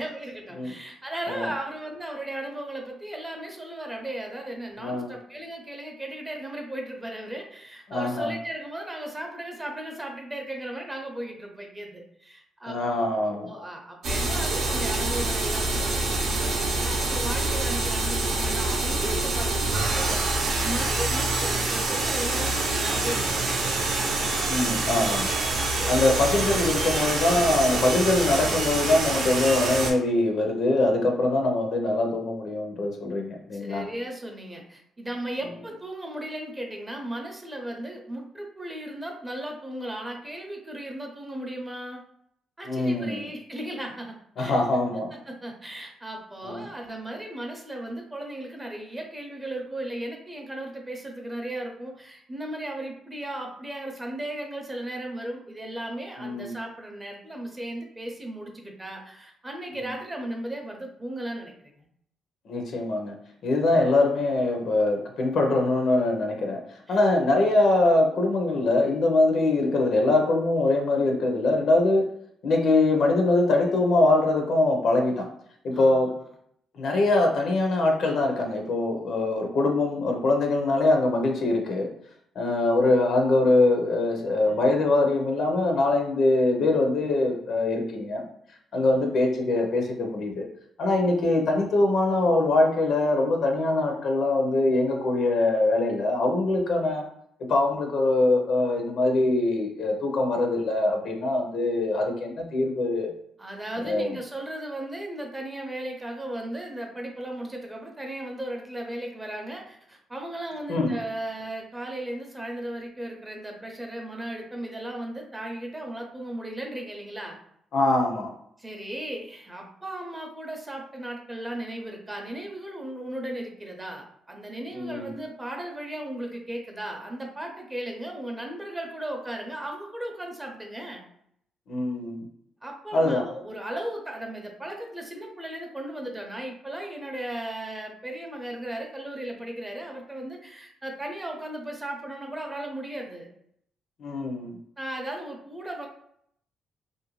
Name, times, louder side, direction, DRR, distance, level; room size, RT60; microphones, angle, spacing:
voice 1, 0.0-12.8 13.2-24.2 25.6-26.2 33.5-42.0 42.6-44.6 45.3-61.9 66.9-67.0 75.7-76.0 84.2-84.6 88.7-89.0 103.4-117.4 118.6-131.0 132.6-143.3 144.8-145.9, right 1 dB, 15° right, 1 dB, 0.6 m, -36 dB
voice 2, 4.8-5.1 7.9-8.3 12.7-13.5 24.5-25.3 25.9-33.9 42.6-43.3 44.4-45.1 46.4-46.6 56.2-56.5 62.5-63.1 63.4-66.6 66.9-72.0 72.4-75.3 75.6-76.2 76.7-81.9 82.4-88.2 88.7-90.5 90.8-97.0 97.5-103.1 103.8-104.1 110.7-110.9 117.7-118.3 124.7-125.1 131.7-132.2 132.9-133.2 144.0-144.6, left 2 dB, 65° left, 2 dB, 0.6 m, -23 dB
sound 1, 14.0-29.9, right 2 dB, 70° right, 0.6 m, -26 dB
2.5 x 2.1 x 3.0 m, 0.70 s
cardioid pair, 90°, 0 cm